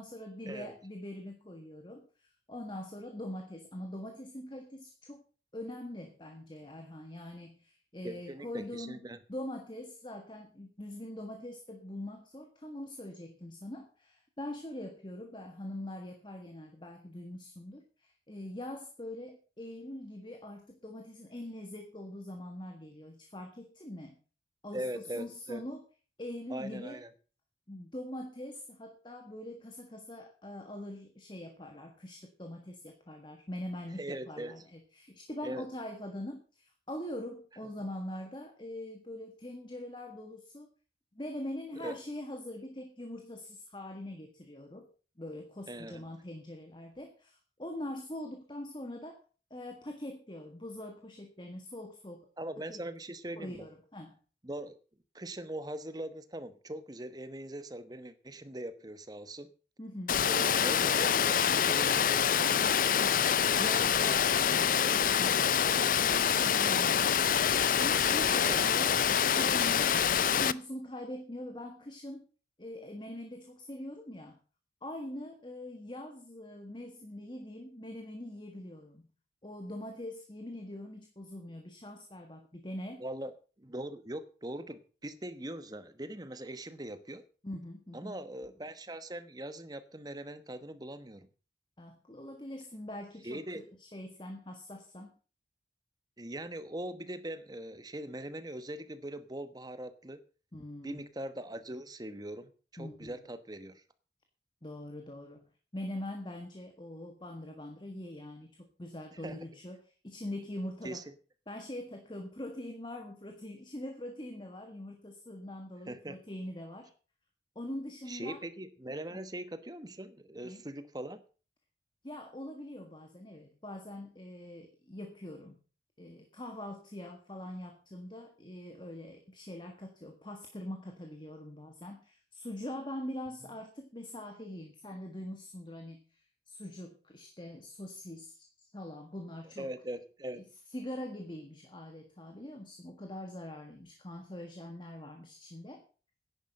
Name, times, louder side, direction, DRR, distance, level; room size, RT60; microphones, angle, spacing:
voice 1, 0.0-5.2 5.5-9.0 9.3-24.1 24.6-25.8 26.2-27.0 27.7-40.7 41.1-44.9 45.2-49.2 49.5-52.3 52.7-52.8 53.4-54.2 59.8-60.2 63.6-65.3 65.6-67.2 67.7-69.0 69.3-72.3 72.6-74.4 74.8-79.1 79.4-83.0 87.4-88.2 91.8-95.1 100.5-101.0 102.8-103.2 104.6-111.1 111.5-116.9 117.5-118.4 119.1-119.2 120.4-120.6 122.0-125.6 126.0-138.5 138.7-139.7 140.7-145.8, left 1 dB, 25° left, 5 dB, 1.5 m, -43 dB
voice 2, 8.0-9.2 24.7-25.6 26.5-27.1 34.0-34.5 35.4-35.7 41.8-42.0 45.7-46.0 52.4-53.7 54.4-54.8 55.1-59.5 60.2-62.8 68.3-68.6 83.0-87.2 87.9-91.3 93.2-93.7 96.2-100.2 100.8-103.8 109.2-109.4 110.8-111.0 115.9-116.2 118.1-121.2 139.6-140.4, right 1 dB, 20° right, 11 dB, 1.1 m, -41 dB
Water, 60.1-70.5, left 8 dB, 50° left, 0.5 m, -26 dB
10.5 x 10.0 x 6.5 m, 0.37 s
head